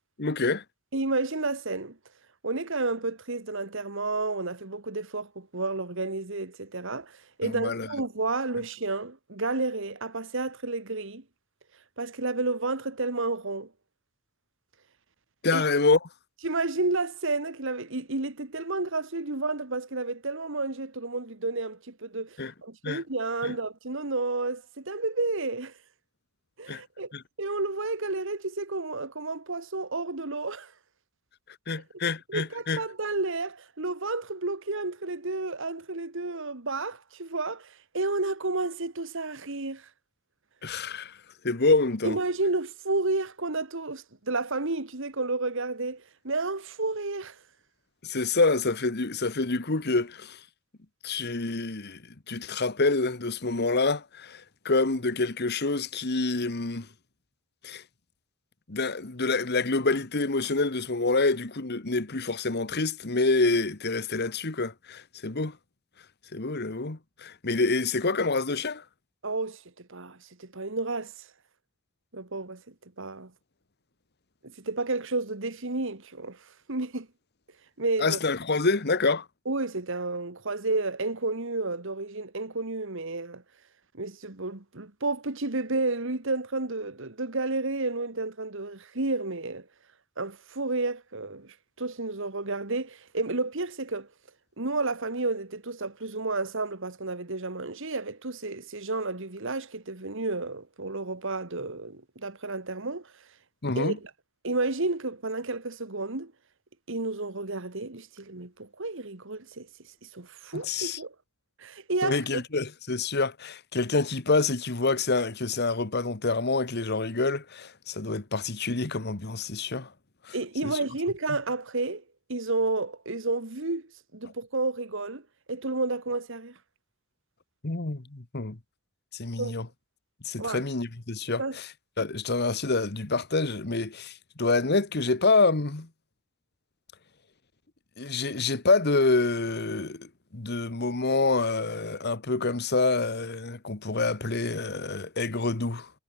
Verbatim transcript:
Ok. Et imagine la scène. On est quand même un peu triste de l'enterrement, on a fait beaucoup d'efforts pour pouvoir l'organiser, et cetera. Et d'un coup, Normal. on voit le chien galérer à passer entre les grilles parce qu'il avait le ventre tellement rond. Et Carrément. j'imagine la scène qu'il avait, il, il était tellement gracieux du ventre parce qu'il avait tellement mangé, tout le monde lui donnait un petit peu de, un petit peu de viande, un petit nonos. C'était un bébé. Et, et on le voyait galérer, tu sais, comme, comme un poisson hors de l'eau. Les quatre pattes dans l'air, le ventre bloqué entre les deux, entre les deux euh, barres, tu vois. Et on a commencé tous à rire. C'est beau en même temps. Imagine le fou rire qu'on a tous de la famille, tu sais, qu'on le regardait. Mais un fou rire. C'est ça, ça fait du, ça fait du coup que tu, tu te rappelles de ce moment-là comme de quelque chose qui, hum, d'un- de la, de la globalité émotionnelle de ce moment-là et du coup ne- n'est plus forcément triste, mais t'es resté là-dessus, quoi. C'est beau, c'est beau, j'avoue. Mais il est- et c'est quoi comme race de chien? Oh, c'était pas, c'était pas une race. Le pauvre, c'était pas, c'était pas quelque chose de défini, tu vois. Mais, mais Ah, le- c'était un croisé? D'accord. oui, c'était un croisé euh, inconnu, euh, d'origine inconnue, mais, euh, mais ce beau- le pauvre petit bébé, lui, était en train de, de, de galérer et nous, on était en train de rire, mais euh, un fou rire que je- tous ils nous ont regardé. Et le pire, c'est que nous, à la famille, on était tous euh, plus ou moins ensemble parce qu'on avait déjà mangé. Il y avait tous ces, ces gens-là du village qui étaient venus euh, pour le repas de, d'après l'enterrement. Et Mhm. imagine que pendant quelques secondes, ils nous ont regardés du style, mais pourquoi ils rigolent? C'est, c'est- ils sont fous, ces gens. Et Oui, après, quelqu'un, c'est sûr. Quelqu'un qui passe et qui voit que c'est un, que c'est un repas d'enterrement et que les gens rigolent, ça doit être particulier comme ambiance, c'est sûr. et C'est sûr. imagine quand après, ils ont, ils ont vu de pourquoi on rigole et tout le monde a commencé à rire. Mhm. C'est Donc, mignon. C'est très voilà. mignon, c'est sûr. Ça, Euh, Je te remercie de- du partage, mais je dois admettre que j'ai pas, hum, j'ai j'ai pas de, de moment euh, un peu comme ça euh, qu'on pourrait appeler euh, aigre doux.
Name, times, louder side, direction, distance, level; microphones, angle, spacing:
voice 1, 0.2-0.6 7.4-7.9 15.4-16.0 22.4-22.5 22.8-23.0 23.4-23.5 26.7-26.8 27.1-27.2 31.7-32.8 40.6-41.2 41.4-42.2 48.0-50.4 51.0-52.0 52.3-56.9 57.6-57.8 58.7-65.6 66.3-68.8 78.0-79.3 103.6-104.0 110.5-111.0 112.0-119.9 120.2-120.3 120.6-120.8 127.6-128.6 129.1-129.7 130.2-131.7 132.0-135.9 138.0-145.9, left 3 dB, 50° left, 1.4 m, -27 dB
voice 2, 0.9-2.0 2.4-11.2 12.0-13.7 15.5-15.6 16.4-25.7 26.6-27.1 27.4-30.7 31.7-31.8 32.3-39.9 42.0-47.4 69.2-71.3 72.1-73.3 74.4-76.4 76.7-77.1 77.8-78.2 79.5-83.4 83.9-89.7 90.2-94.1 94.6-103.1 103.8-104.1 104.4-106.3 106.9-109.7 110.1-111.1 111.6-112.4 120.3-122.0 122.3-125.2 125.5-126.6 129.4-129.6 130.4-130.6 131.4-131.6, right 3 dB, 60° right, 2.0 m, -31 dB
head